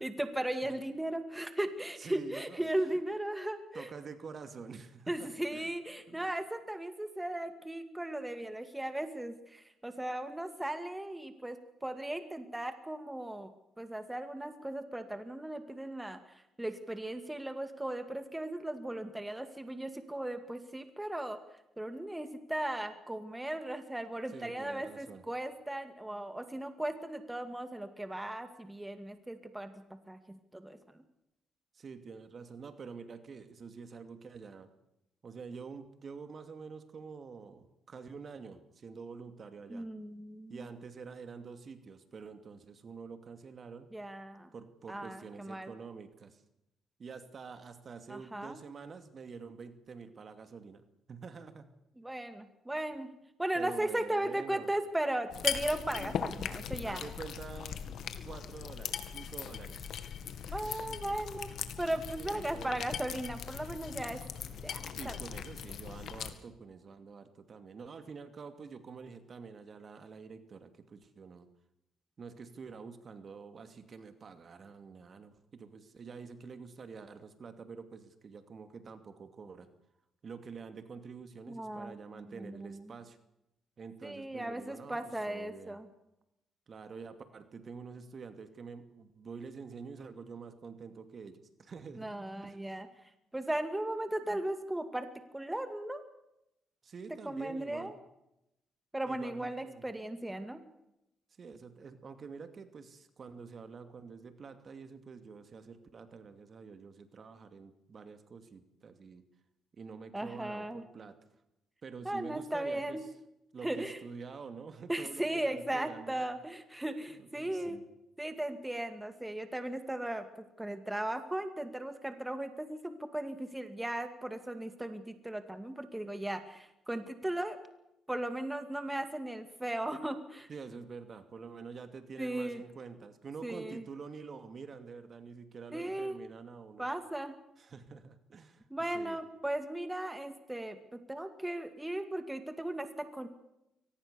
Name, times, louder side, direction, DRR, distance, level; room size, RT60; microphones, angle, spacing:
voice 1, 0.0-3.9 5.1-11.6 11.8-13.5 13.8-16.2 16.6-21.4 21.8-29.7 30.1-31.0 39.7-40.7 43.9-44.5 44.9-45.7 48.1-48.6 52.0-53.1 53.4-57.1 60.5-64.2 64.6-65.2 81.5-82.9 84.0-85.9 92.0-92.9 93.3-95.1 95.3-96.0 97.3-97.9 98.9-100.6 110.1-110.8 112.0-113.0 113.6-114.0 114.9-117.8 118.2-120.3 120.6-127.6 128.1-130.5 132.2-132.6 133.4-133.8 135.7-136.2 136.8-137.4 138.7-143.3, right 1 dB, 10° right, 9 dB, 2.3 m, -37 dB
voice 2, 2.0-2.7 3.7-5.7 6.1-6.3 24.3-25.2 31.7-34.7 35.2-39.9 40.5-43.9 44.5-46.4 47.0-51.7 53.5-54.7 56.8-57.8 58.2-60.0 60.5-60.7 62.2-62.9 65.0-71.5 72.2-79.7 80.2-83.2 83.8-85.8 86.7-92.1 92.4-92.6 96.8-98.0 99.1-99.9 101.4-109.2 109.7-111.2 111.8-113.1 113.5-116.4 117.2-117.8 130.5-136.9 137.6-138.6 138.9-139.2, right 5 dB, 45° right, 9 dB, 2.5 m, -47 dB
sound 1, 55.3-66.3, left 8 dB, 70° left, 2.2 m, -39 dB
23.5 x 19.0 x 7.0 m, 0.85 s
cardioid pair, 90°, 0 cm